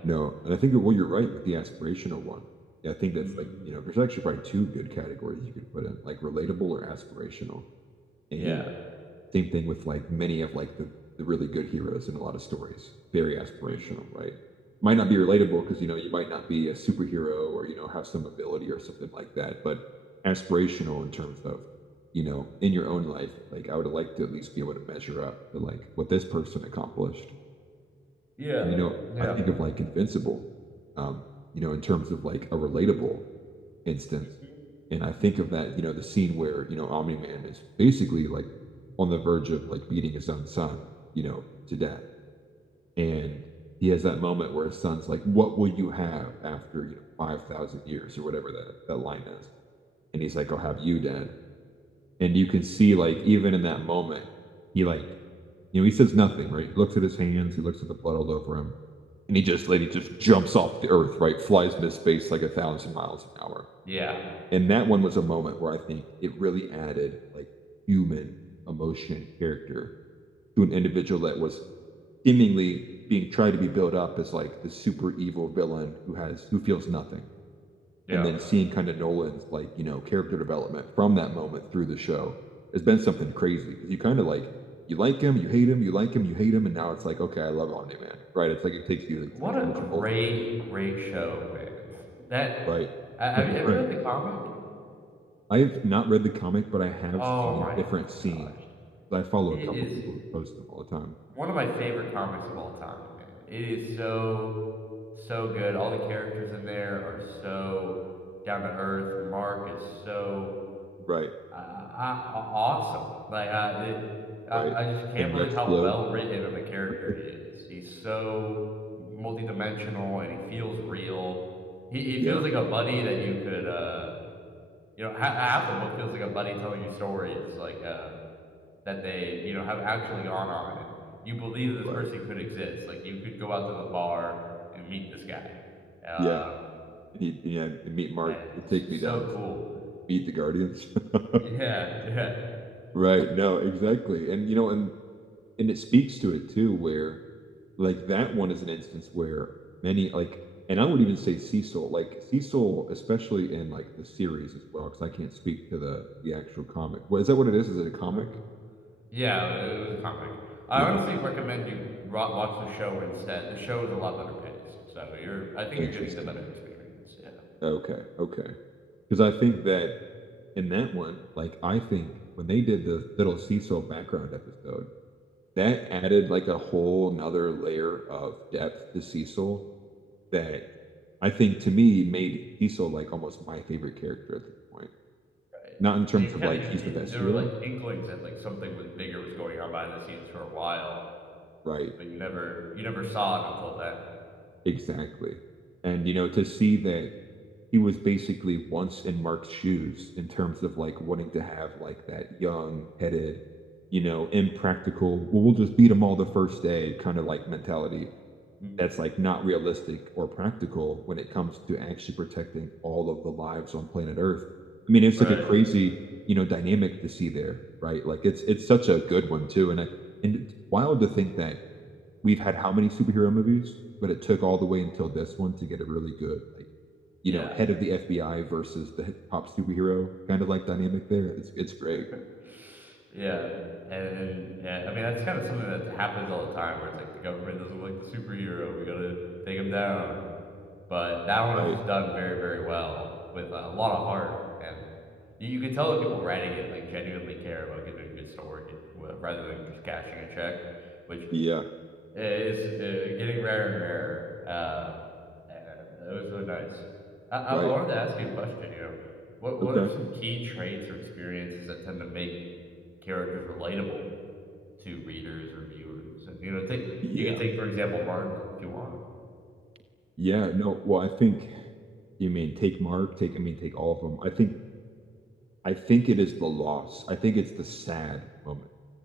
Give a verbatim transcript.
No, and I think that, well, you're right with the aspirational one. Yeah, I think that's like, you know, there's actually probably two good categories you could put in, like relatable or aspirational. And Yeah. same thing with like many of like the, the really good heroes in a lot of stories. Very aspirational, right? Might not be relatable because, you know, you might not be a superhero or, you know, have some ability or something like that, but aspirational in terms of, you know, in your own life, like I would like to at least be able to measure up to like what this person accomplished. And, you Yeah. know, I think of Yeah. like Invincible, um, you know, in terms of like a relatable instance. And I think of that, you know, the scene where, you know, Omni-Man is basically like on the verge of like beating his own son, you know, to death. And he has that moment where his son's like, "What will you have after, you know, five thousand years," or whatever that, that line is. And he's like, "I'll have you, Dad." And you can see like even in that moment, he like, you know, he says nothing, right? He looks at his hands, he looks at the blood all over him, and he just like he just jumps off the earth, right? Flies into space like a thousand miles an hour. Yeah. And that one was a moment where I think it really added like human emotion, character to an individual that was seemingly being tried to be built up as like the super evil villain who has who feels nothing. And Yeah. then seeing kind of Nolan's like, you know, character development from that moment through the show has been something crazy. You kind of like you like him, you hate him, you like him, you hate him, and now it's like, okay, I love Omni-Man, right? It's like it takes you to What a a whole great, great show, man. That right. uh, have you ever Right. read the comic? I've not read the comic, but I have Oh seen my different scenes. gosh. I follow a It couple people is who post them all the time. one of my favorite comics of all time, man. It is so, so good. All the characters in there are so down to earth. Mark is so Right. uh, uh, awesome. Like, uh, it, Right. I, I just can't And believe Rex how Flo. well written of a character he is. He's so multidimensional and he feels real. He, he feels Yeah. like a buddy that you could, uh, you know, ha- half the book feels like a buddy telling you stories, like uh, that they, you know, have actually gone on. And you believe this Right. person could exist. Like you could go out to the bar and meet this guy. Yeah. Um, And he, yeah, and meet Mark. and It take me it's down so to cool. meet the Guardians. Yeah, yeah, Right. No, exactly. And you know, and and it speaks to it too, where like that one is an instance where many like, and I would even say Cecil, like Cecil, especially in like the series as well, because I can't speak to the the actual comic. What is that? What it is? Is it a comic? yeah. It was a comic. I Yeah. honestly recommend you ro- watch the show instead. The show is a lot better paced, so you're. I think you're getting the Interesting. better experience. Yeah. Okay. Okay. Because I think that in that one, like I think when they did the little Cecil background episode, that added like a whole nother layer of depth to Cecil that I think to me made Cecil like almost my favorite character at this point. Right. Not in So terms you of kind like he's the of best there were hero, like inklings that like something was bigger was going on behind the scenes for a while, right? but you never you never saw it until then. Exactly. And you know, to see that he was basically once in Mark's shoes in terms of like wanting to have like that young headed, you know, impractical, well, we'll just beat them all the first day kind of like mentality that's like not realistic or practical when it comes to actually protecting all of the lives on planet Earth. I mean, it's like a Right. crazy, you know, dynamic to see there, right? Like it's it's such a good one too. And I, and it's wild to think that we've had how many superhero movies, but it took all the way until this one to get a really good, like, you know, Yeah. head of the F B I versus the hip hop superhero kind of like dynamic there. It's it's great. Yeah, and, and yeah, I mean that's kind of something that happens all the time, where it's like the government doesn't like the superhero, we gotta take him down. But that one was Right. done very, very well with a lot of heart, and you, you can tell that people writing it like genuinely care about getting a good story, w- rather than just cashing a check, which Yeah. is uh, getting rarer and rarer. Uh, and it was really nice. I, I Right. wanted to ask you a question. You know, what what are Okay. some key traits or experiences that tend to make characters relatable to readers or viewers? And, you know, take you can Yeah. take for example Mark if you want. Yeah. No. Well, I think you mean take Mark. Take I mean take all of them. I think I think it is the loss. I think it's the sad moment.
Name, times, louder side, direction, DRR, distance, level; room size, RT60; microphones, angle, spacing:
voice 1, 0.0-2.4 2.8-7.6 8.3-8.6 9.3-10.9 11.2-14.4 14.8-19.8 20.2-21.6 22.1-27.3 28.6-28.9 29.2-30.4 31.0-31.2 31.5-33.2 33.9-34.3 34.9-38.5 39.0-40.8 41.1-42.0 43.0-43.4 43.8-49.5 50.1-51.3 52.2-54.3 54.7-55.1 55.7-58.7 59.3-63.7 64.5-67.4 67.9-68.3 68.7-69.9 70.6-71.6 72.2-72.8 73.1-77.3 78.1-82.3 82.7-84.5 84.9-89.3 89.6-90.0 92.7-92.9 93.6-93.8 95.5-98.5 99.1-99.8 100.1-101.1 111.1-111.3 114.5-114.7 115.2-115.9 117.1-117.2 122.2-122.4 131.8-132.1 136.2-136.4 137.1-139.3 140.1-141.5 142.9-144.9 145.6-147.2 147.8-149.5 149.8-150.3 150.7-158.3 160.8-161.0 165.8-166.3 167.6-168.6 169.1-169.9 170.6-172.1 172.4-174.9 175.6-179.6 180.3-180.6 181.2-184.4 184.7-184.9 185.8-187.5 191.6-191.9 194.6-195.4 195.8-197.1 197.7-203.4 203.9-208.1 208.8-214.4 214.9-216.0 216.3-219.9 220.2-220.5 220.7-221.6 222.2-223.8 224.0-226.6 227.2-232.1 241.5-241.7 251.3-251.7 257.5-257.7 259.6-259.9 267.0-267.4 270.2-271.7 272.2-274.6 275.6-278.7, right 3 dB, 25° right, 12 dB, 0.8 m, -27 dB
voice 2, 3.2-3.5 8.4-8.7 13.7-13.8 28.4-28.8 29.1-29.5 34.4-34.6 35.2-35.3 63.9-64.2 78.1-78.3 89.3-92.5 93.2-94.4 97.1-97.8 98.4-98.5 99.5-100.0 101.3-103.0 103.5-104.5 105.2-107.9 108.4-110.5 111.5-114.0 114.5-118.6 119.0-121.4 121.9-124.1 125.0-128.2 128.9-130.9 131.2-134.3 134.7-135.5 136.0-136.7 138.2-139.6 141.4-142.3 158.1-158.3 159.1-160.3 160.7-167.3 185.5-185.6 186.1-191.0 192.0-194.0 208.6-208.7 215.2-215.5 227.2-227.6 231.9-232.2 232.5-233.5 233.9-239.2 239.4-240.2 240.9-243.1 243.3-244.3 244.6-244.9 245.4-250.5 250.8-251.3 252.1-255.0 255.5-256.8 257.3-258.9 259.4-262.3 263.0-264.0 264.8-268.3 268.6-269.0, equal, 10° right, 2 dB, 6.8 m, -32 dB
27.5 x 19.5 x 8.7 m, 2.3 s
cardioid pair, 65°, 21 cm